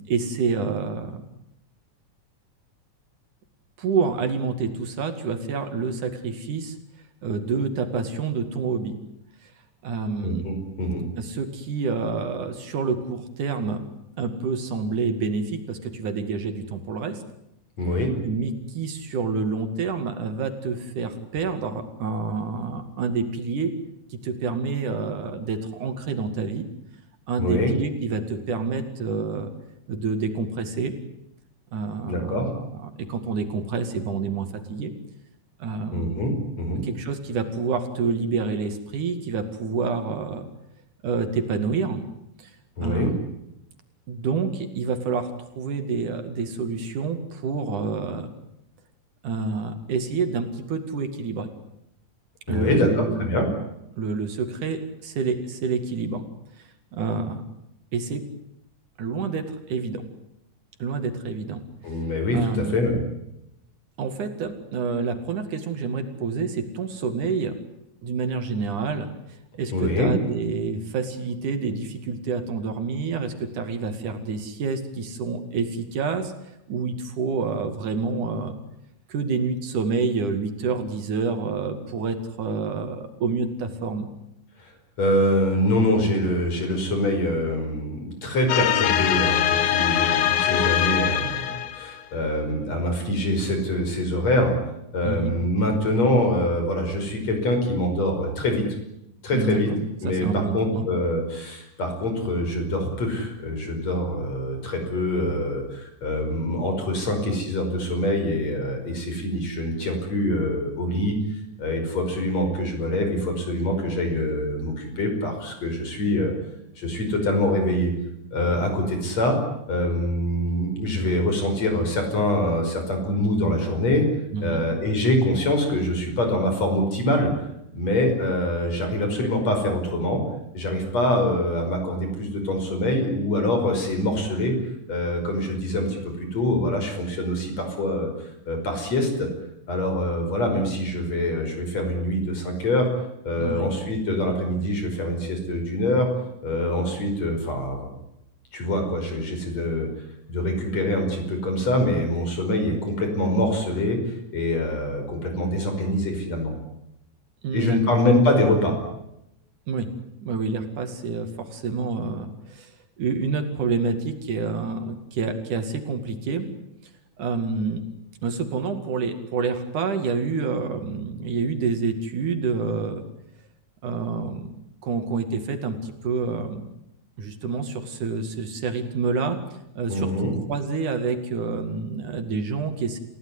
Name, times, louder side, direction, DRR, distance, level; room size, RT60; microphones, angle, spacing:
voice 1, 0.1-1.2 3.8-6.8 7.2-8.9 9.4-9.5 9.8-10.4 11.2-13.8 14.2-17.2 18.2-23.7 24.1-26.7 27.3-29.5 29.9-30.9 31.7-34.9 35.6-36.2 36.8-40.5 41.0-42.0 42.4-42.5 42.8-43.2 44.1-45.3 45.6-48.3 49.2-51.5 52.5-53.3 54.0-56.3 56.6-57.4 57.9-58.2 59.0-60.0 60.8-61.6 61.9-62.0 62.3-62.8 64.0-67.6 68.0-69.1 69.6-78.6 79.1-84.1 95.0-95.4 99.3-100.9 124.3-124.6 143.4-143.7 157.4-157.8 159.7-159.9 160.2-162.7 163.0-166.5 167.2-167.8 168.2-173.0 173.8-174.5 174.8-176.7 177.2-179.4 179.8-180.1 180.5-183.0, right 4 dB, 70° right, 8 dB, 3.8 m, -28 dB
voice 2, 10.2-11.1 17.8-18.1 27.4-27.7 32.1-32.5 35.9-36.8 42.8-43.1 52.5-53.5 61.8-63.0 69.7-70.1 84.6-84.7 85.0-94.6 94.9-98.7 99.2-99.7 100.0-111.2 111.6-116.3 116.8-117.9 118.3-119.4 119.7-124.1 124.4-127.3 127.7-130.2 130.5-134.5 134.9-139.3 139.7-142.9 143.2-146.1 146.4-147.9 148.5-149.9 150.3-156.5 157.5-158.8 179.9-180.3, left 1 dB, 50° left, 5 dB, 6.6 m, -24 dB
sound 1, 88.5-92.0, left 11 dB, 75° left, 2.6 m, -22 dB
29.5 x 16.5 x 9.7 m, 0.83 s
omnidirectional pair, 3.7 m